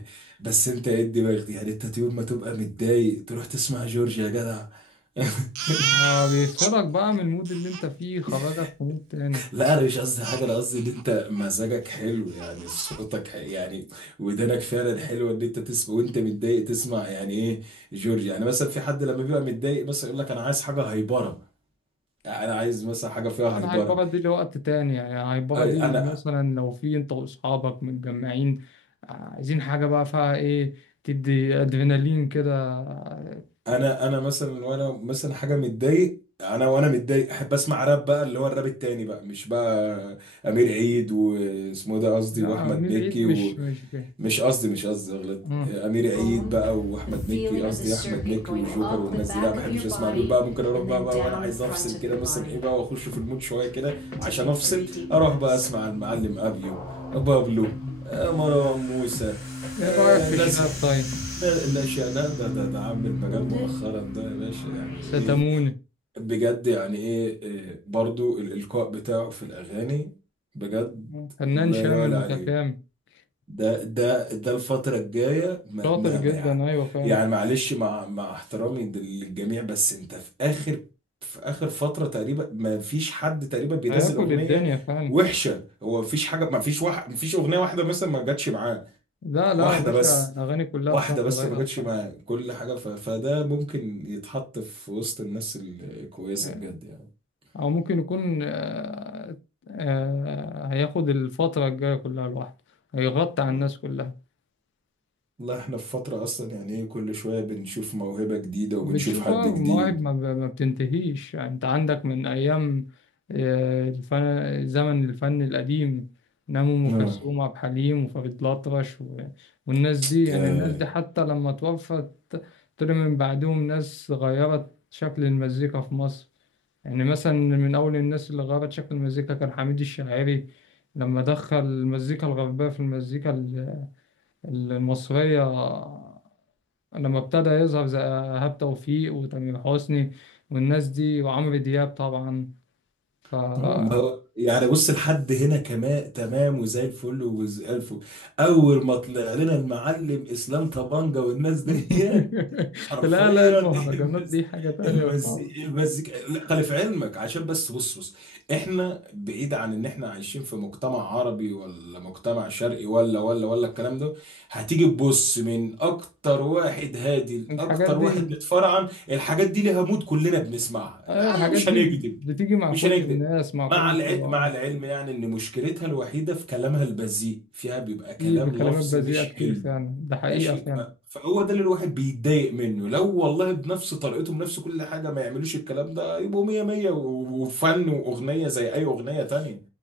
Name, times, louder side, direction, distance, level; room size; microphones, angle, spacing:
voice 1, 0.0-4.8 5.2-6.0 8.3-8.7 9.3-21.4 22.2-23.9 25.5-26.1 33.7-43.6 44.2-56.8 57.1-57.7 58.0-59.5 59.8-60.6 61.4-65.4 66.2-70.1 70.5-71.1 71.5-72.5 73.5-76.5 77.0-80.8 81.2-84.6 85.1-88.8 89.5-90.2 90.9-97.0 103.5-103.6 105.4-110.0 116.8-117.2 120.0-120.8 143.6-152.2 152.9-154.3 154.8-168.2 168.5-172.1 172.7-173.2 173.7-179.7 180.3-180.8 181.1-189.6, right 1 dB, 25° right, 0.6 m, -26 dB
Crying sobbing, 5.6-6.7 7.1-7.2 7.5-7.8 9.7-9.8 10.2-11.0 11.4-11.5 11.9-12.0 12.3-13.0, right 11 dB, 90° right, 0.3 m, -28 dB
voice 2, 5.8-9.4 23.5-28.6 29.1-30.7 31.0-33.4 42.3-44.1 45.4-45.7 55.3-55.4 59.8-61.1 64.6-65.7 71.1-72.8 75.8-77.2 83.9-85.1 89.2-91.9 96.4-96.6 97.5-99.4 99.7-102.5 102.9-104.1 108.8-112.9 113.3-116.0 116.5-119.3 119.7-122.4 122.8-124.7 124.9-126.2 126.8-130.4 130.9-133.9 134.4-136.1 136.9-142.5 143.3-143.9 151.7-155.5 167.5-168.3 171.1-174.5 178.2-180.8, left 4 dB, 55° left, 0.3 m, -25 dB
sound 1, 46.1-65.4, left 2 dB, 15° left, 0.7 m, -33 dB
3.2 x 2.1 x 2.4 m
head